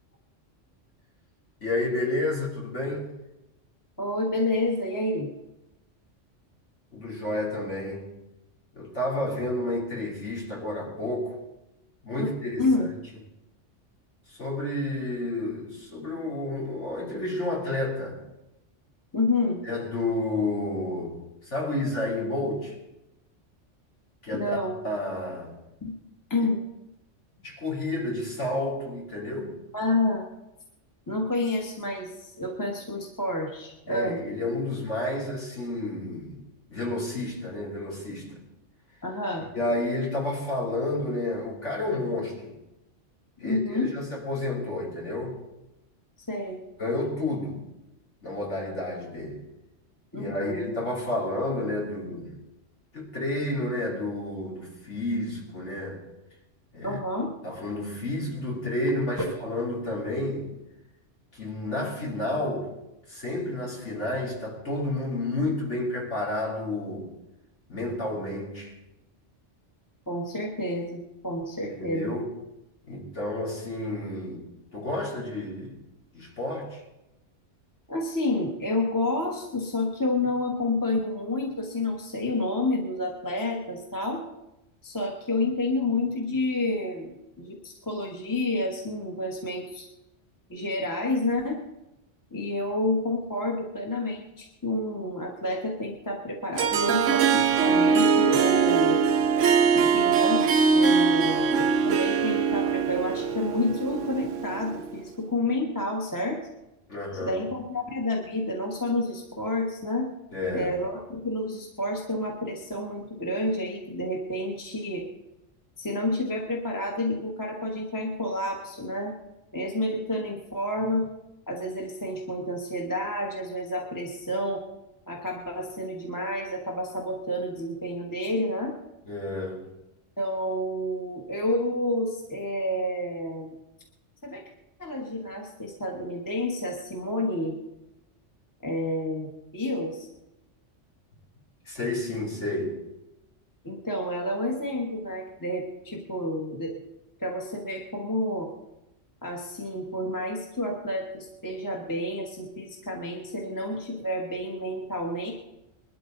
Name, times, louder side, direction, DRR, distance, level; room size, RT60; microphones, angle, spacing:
voice 1, 1.6-3.1 6.9-8.1 8.8-11.4 12.0-12.9 14.3-18.2 19.6-22.8 24.2-25.5 26.4-26.5 27.4-29.6 33.9-36.4 36.7-38.4 39.5-42.6 43.4-45.4 46.8-47.6 48.2-49.4 50.1-52.3 52.9-56.0 56.7-57.0 57.4-60.5 61.3-62.7 63.1-67.1 67.7-68.8 71.7-72.3 72.9-74.4 74.7-75.8 76.1-76.8 106.9-107.4 110.3-110.7 129.1-129.6 141.7-142.8, left 2 dB, 70° left, -4 dB, 3.7 m, -30 dB
voice 2, 4.0-5.3 12.2-12.3 12.6-12.9 19.1-19.6 24.3-24.8 25.8-25.9 26.3-26.6 29.7-30.2 31.1-34.2 39.0-39.5 43.4-44.0 46.3-46.6 50.1-50.6 56.8-57.3 70.1-72.2 77.9-84.3 84.8-89.9 90.5-91.6 92.3-99.1 99.7-106.4 107.1-110.1 110.5-115.1 115.8-119.2 119.5-121.1 121.5-124.6 125.1-128.7 130.2-133.5 134.2-134.5 134.8-137.6 138.6-140.1 143.6-146.7 147.2-148.5 149.2-155.3, left 1 dB, 15° left, 0 dB, 1.4 m, -29 dB
Harp, 96.6-105.0, right 6 dB, 80° right, 1.2 m, -22 dB
21.5 x 12.5 x 3.9 m, 0.94 s
omnidirectional pair, 1.3 m